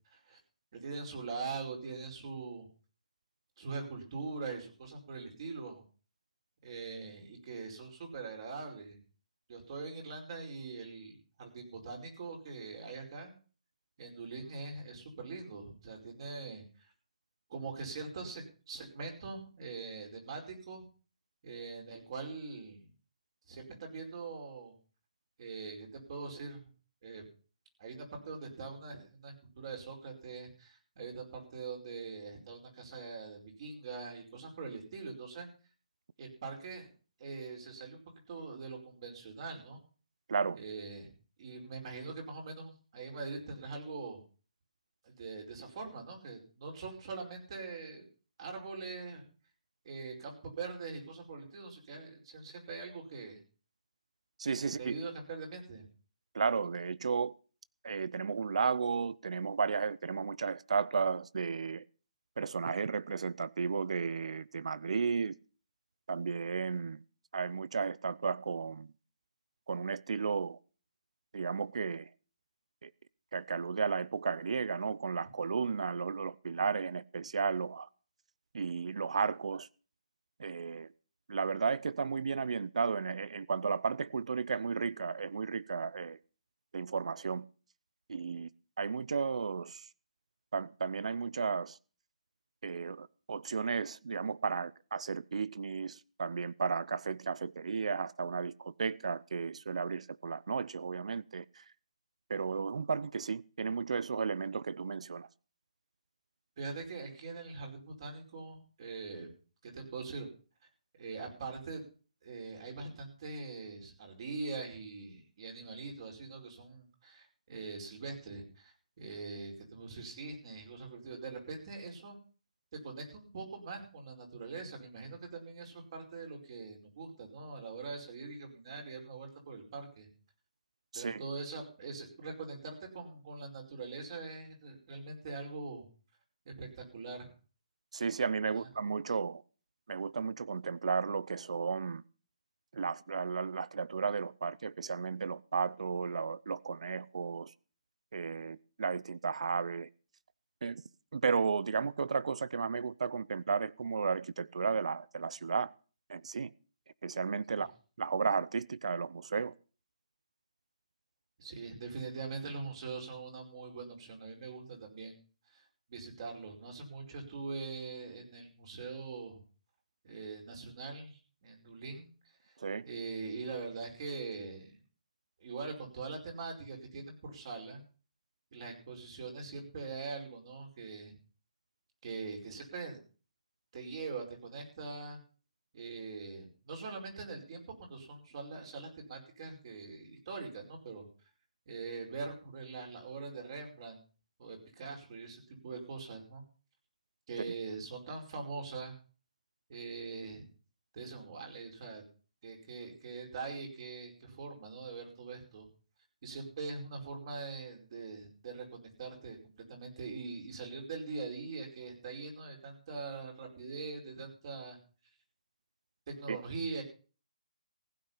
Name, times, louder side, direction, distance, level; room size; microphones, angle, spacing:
voice 1, 0.7-2.7 3.6-5.8 6.6-9.0 9.5-13.3 14.0-16.6 17.5-20.8 21.4-22.9 23.5-24.7 25.4-26.7 27.0-27.2 27.8-35.5 36.2-36.9 37.2-38.0 38.3-39.8 40.5-41.1 41.4-44.2 45.0-48.0 48.4-49.3 49.8-53.4 54.8-55.9 106.6-109.3 109.6-110.3 111.0-111.8 112.2-122.2 122.8-130.1 130.9-135.8 136.4-137.3 138.6-138.7 161.4-165.2 165.5-165.6 165.9-169.4 170.0-172.1 172.8-174.8 175.4-177.8 178.5-181.1 182.0-183.0 183.7-185.2 185.7-191.0 191.7-194.0 194.4-196.4 197.3-198.9 199.7-200.4 200.9-202.0 202.4-205.7 206.2-209.4 209.7-214.8 216.1-216.8, right 4 dB, 45° right, 5.0 m, -42 dB
voice 2, 40.3-40.6 54.4-54.9 56.3-57.4 57.8-61.8 62.4-65.4 66.1-67.0 67.3-68.9 69.7-70.6 71.3-72.1 72.8-72.9 73.3-77.9 78.5-79.7 80.4-80.9 81.3-86.2 86.7-87.5 88.1-88.5 88.8-89.9 90.5-91.8 92.6-101.6 102.3-105.3 130.9-131.2 137.9-139.4 139.9-142.0 142.7-147.5 148.1-149.9 150.6-150.8 151.1-155.7 156.1-156.5 157.0-157.7 158.0-159.5 172.6-172.9 216.3-216.4, right 5 dB, 65° right, 0.6 m, -33 dB
15.5 x 9.1 x 5.7 m
figure-of-eight pair, 145°, 4 cm